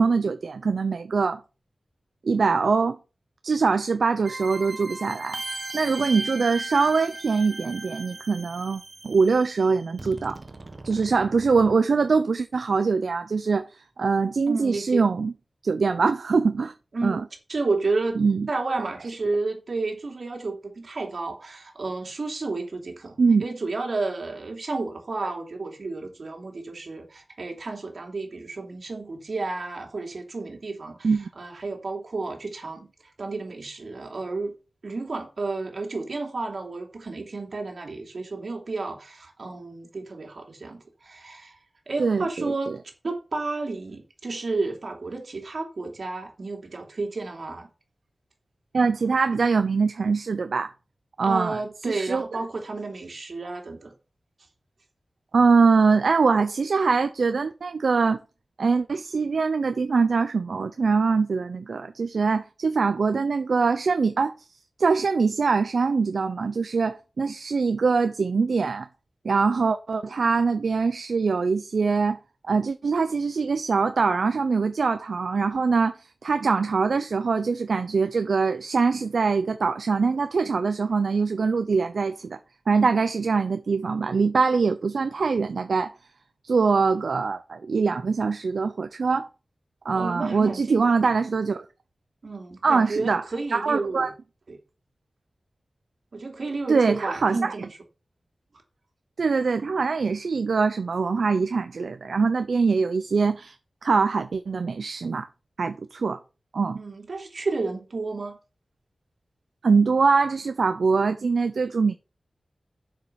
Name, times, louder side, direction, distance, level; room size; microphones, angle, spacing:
voice 1, 0.0-1.4 2.2-3.0 3.4-5.4 5.7-10.4 10.8-15.3 15.6-16.7 17.0-17.2 18.2-18.5 23.2-23.5 31.0-31.3 42.0-42.8 48.7-50.7 51.2-51.6 51.8-52.2 55.3-58.2 58.6-64.3 64.8-68.9 69.2-72.2 72.4-82.4 82.7-85.9 86.4-89.3 89.8-91.6 92.6-93.2 93.5-94.1 96.7-97.5 99.2-103.6 103.8-105.3 105.6-106.2 106.5-106.8 109.6-112.0, right 4 dB, 80° right, 0.7 m, -23 dB
sound 1, 4.3-11.8, right 2 dB, 40° right, 1.2 m, -37 dB
voice 2, 14.5-15.0 16.9-17.2 17.5-18.2 18.5-31.1 31.4-32.9 33.2-34.5 34.8-41.6 41.9-42.8 43.0-47.7 51.2-53.9 89.9-90.9 92.2-94.1 94.5-94.6 96.1-97.7 106.8-108.4, right 3 dB, 65° right, 3.1 m, -31 dB
7.5 x 6.7 x 5.8 m
wide cardioid pair, 80°, 0 cm